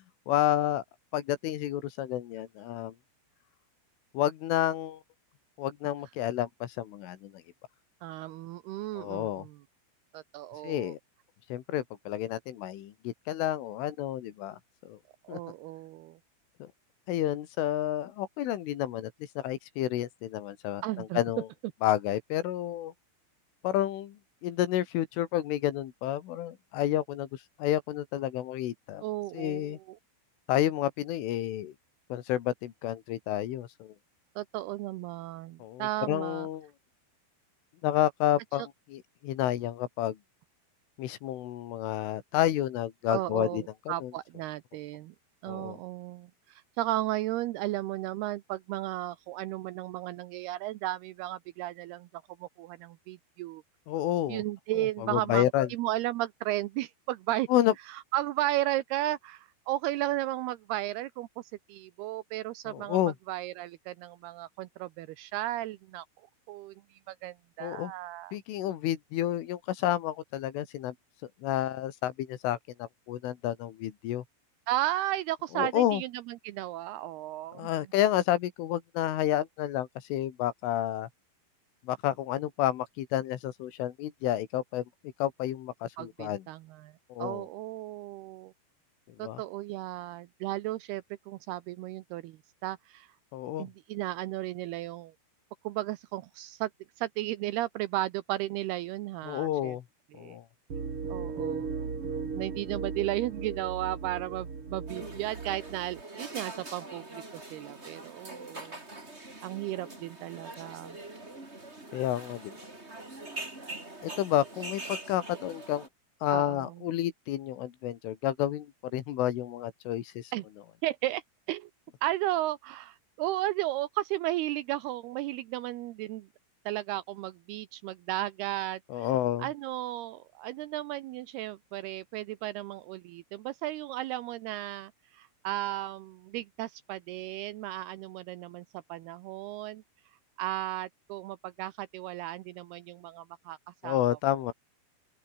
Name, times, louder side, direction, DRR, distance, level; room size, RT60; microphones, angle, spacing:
voice 1, 0.3-0.8 1.1-2.9 4.1-5.0 5.6-7.3 9.0-9.5 10.6-11.0 11.5-14.6 14.9-15.0 15.3-15.4 16.6-16.7 17.1-19.1 19.4-21.5 21.8-22.9 23.6-27.3 27.6-29.0 29.3-29.8 30.5-31.7 32.1-33.9 35.6-36.7 37.8-40.2 41.0-44.1 45.5-45.8 53.9-54.4 54.8-55.7 57.5-57.7 62.7-63.1 67.6-67.9 68.3-71.0 71.4-74.2 75.5-76.0 77.6-81.1 81.9-84.9 85.2-86.4 87.1-87.5 89.2-89.4 93.3-93.7 99.2-99.8 100.1-100.4 111.9-112.6 114.0-115.9 116.2-120.3 128.9-129.5 143.8-144.5, left 13 dB, 85° left, 4.3 m, -30 dB
voice 2, 8.0-9.6 10.1-10.9 15.2-16.2 20.8-21.2 29.0-30.0 34.4-36.5 38.5-38.7 43.1-45.1 45.4-52.1 52.4-53.6 54.3-57.5 57.9-63.0 63.3-66.1 66.5-68.4 74.7-77.7 86.0-86.9 87.2-88.5 89.2-93.1 93.6-95.1 95.6-96.7 97.0-99.8 100.1-100.4 101.1-101.7 102.3-107.2 107.5-108.8 109.4-111.0 116.3-116.9 120.3-120.5 120.8-121.2 121.5-121.7 122.0-126.3 126.7-129.1 129.4-139.8 140.4-144.2, right 15 dB, 85° right, 2.3 m, -34 dB
sound 1, 100.7-106.0, right 5 dB, 30° right, 3.4 m, -37 dB
sound 2, 104.9-115.9, right 2 dB, 15° right, 4.3 m, -43 dB
open air
omnidirectional pair, 5.6 m